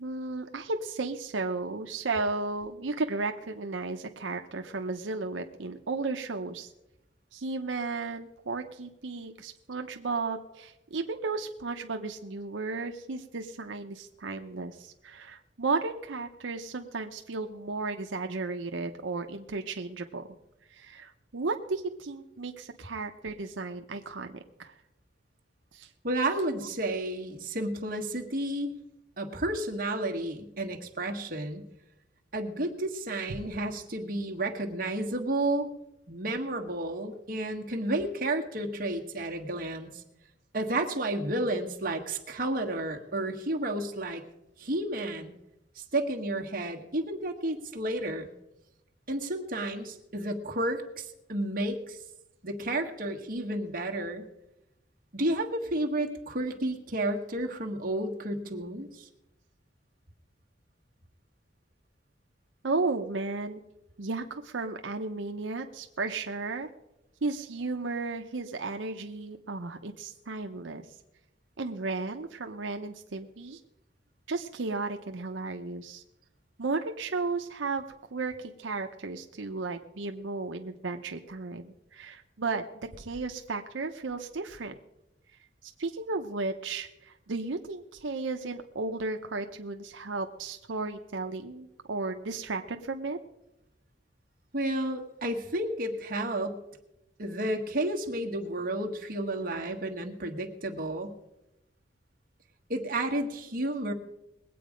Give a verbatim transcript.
Mm, I'd say so. So you could recognize a character from a silhouette in older shows. He-Man, Porky Pig, SpongeBob. Even though SpongeBob is newer, his design is timeless. Modern characters sometimes feel more exaggerated or interchangeable. What do you think makes a character design iconic? Well, I would say simplicity, a personality, and expression. A good design has to be recognizable, memorable, and convey character traits at a glance. Uh, That's why villains like Skeletor or heroes like He Man stick in your head even decades later. And sometimes the quirks makes the character even better. Do you have a favorite quirky character from old cartoons? Oh man, Yakko from Animaniacs for sure. His humor, his energy, oh, it's timeless. And Ren from Ren and Stimpy, just chaotic and hilarious. Modern shows have quirky characters too, like B M O in Adventure Time. But the chaos factor feels different. Speaking of which, do you think chaos in older cartoons helps storytelling or distracted from it? Well, I think it helped. The chaos made the world feel alive and unpredictable. It added humor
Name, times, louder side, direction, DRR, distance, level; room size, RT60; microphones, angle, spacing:
voice 1, 0.0-6.7 7.3-20.3 20.7-24.7 25.7-25.9 26.3-26.7 33.3-33.5 62.6-63.6 64.0-66.7 67.2-70.9 71.6-73.6 74.3-76.0 76.6-84.8 85.6-93.2, right 3 dB, 90° right, 4 dB, 0.8 m, -34 dB
voice 2, 26.0-28.7 29.2-31.6 32.3-35.7 36.1-40.0 40.5-44.2 44.6-45.3 45.7-48.3 49.1-52.0 52.4-54.2 55.1-59.1 94.5-96.6 97.2-101.2 102.7-103.9, right 1 dB, 50° right, 2 dB, 1.6 m, -31 dB
21.0 x 8.5 x 5.1 m, 0.89 s
head